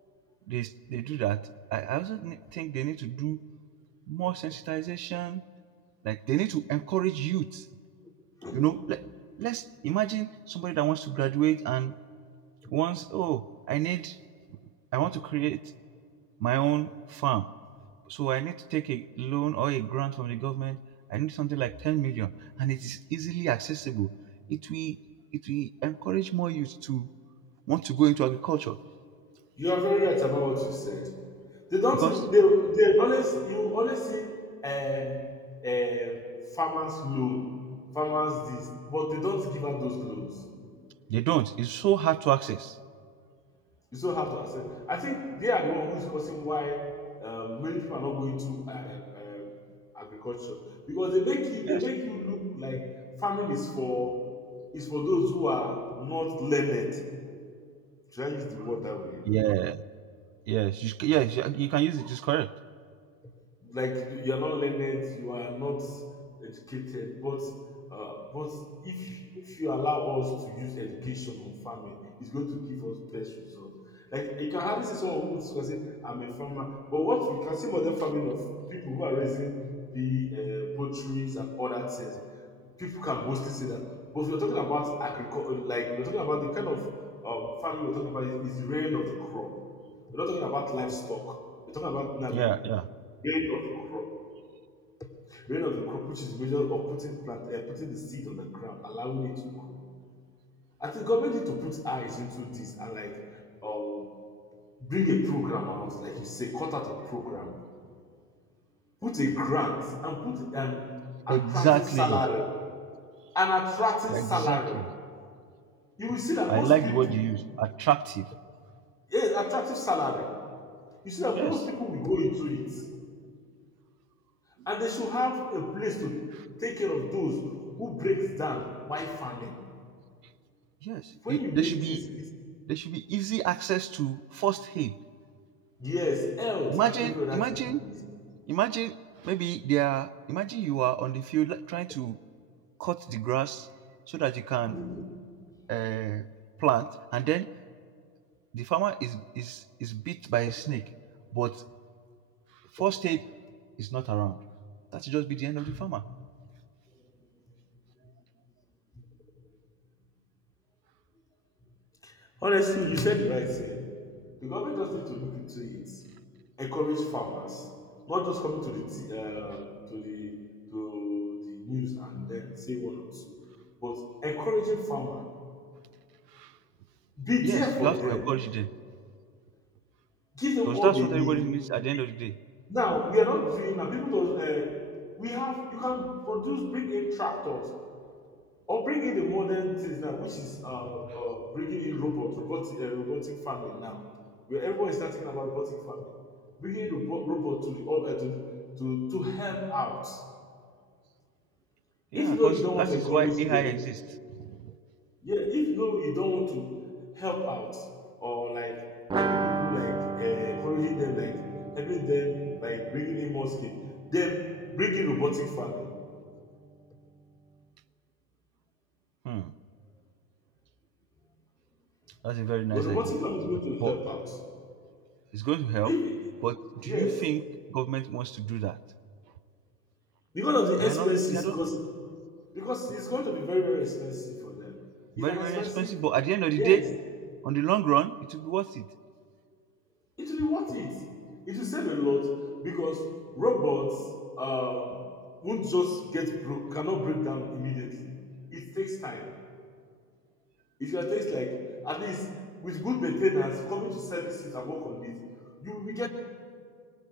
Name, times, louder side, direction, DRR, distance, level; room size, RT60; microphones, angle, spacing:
voice 1, 0.5-1.4 1.7-3.4 4.1-5.4 6.0-7.7 8.5-9.1 9.4-11.9 12.7-14.2 14.9-15.6 16.4-17.5 18.1-20.8 21.1-24.1 24.5-25.0 25.4-27.1 27.7-28.8 32.0-32.2 41.1-42.8 51.7-51.8 59.3-59.8 60.5-62.5 92.3-92.9 111.3-112.2 114.1-114.8 116.5-118.3 121.3-121.5 130.8-132.0 132.7-135.0 136.7-137.8 138.5-142.2 142.8-143.7 144.1-144.8 145.7-146.3 146.6-147.5 148.5-150.8 151.3-151.6 152.7-153.3 153.8-154.4 154.9-156.1 176.3-176.5 177.4-178.7 180.7-182.4 202.1-204.0 204.5-204.7 219.2-219.5 222.2-223.1 223.8-224.0 225.3-225.9 226.4-227.4 227.7-228.8 230.8-231.5 235.2-236.8 237.4-238.9, right 13 dB, 80° right, 20 dB, 0.7 m, -29 dB
voice 2, 29.6-31.2 31.7-35.2 35.6-36.3 36.5-37.5 37.9-40.4 43.9-46.9 47.2-49.5 49.9-50.6 50.9-52.9 53.2-54.2 54.7-57.0 58.1-59.2 63.6-66.0 66.4-67.5 67.9-78.4 78.7-79.6 79.9-82.2 82.8-86.9 87.2-89.6 90.1-92.5 93.2-94.1 95.0-99.8 100.8-103.2 103.6-104.1 104.8-107.6 109.0-110.9 111.3-112.4 113.3-114.8 116.0-117.2 119.1-120.4 121.0-122.9 124.7-126.3 126.6-129.6 131.2-132.2 135.8-138.0 144.7-145.0 155.7-155.8 162.0-162.1 162.4-163.8 164.4-166.0 166.6-167.7 168.1-170.4 170.7-173.4 173.8-175.2 177.2-178.2 180.3-181.4 182.7-184.8 185.2-187.7 188.7-194.0 194.5-196.1 196.6-198.4 198.8-200.2 202.1-203.7 205.2-206.7 207.2-207.9 208.2-208.9 209.1-211.4 211.8-213.8 214.1-215.9 222.7-224.2 225.8-226.2 226.8-227.3 230.3-231.8 232.5-234.8 235.2-236.0 236.6-236.8 240.2-241.0 241.5-245.0 245.4-248.1 248.5-249.3 250.8-252.3 252.6-255.2 255.6-256.1, left 2 dB, 5° left, 3 dB, 3.0 m, -30 dB
sound 1, 209.1-214.7 215.0-215.1 215.3-215.4, right 4 dB, 10° right, 0.9 m, -34 dB
25.0 x 21.5 x 8.2 m, 2.2 s
hypercardioid pair, 105°, 48 cm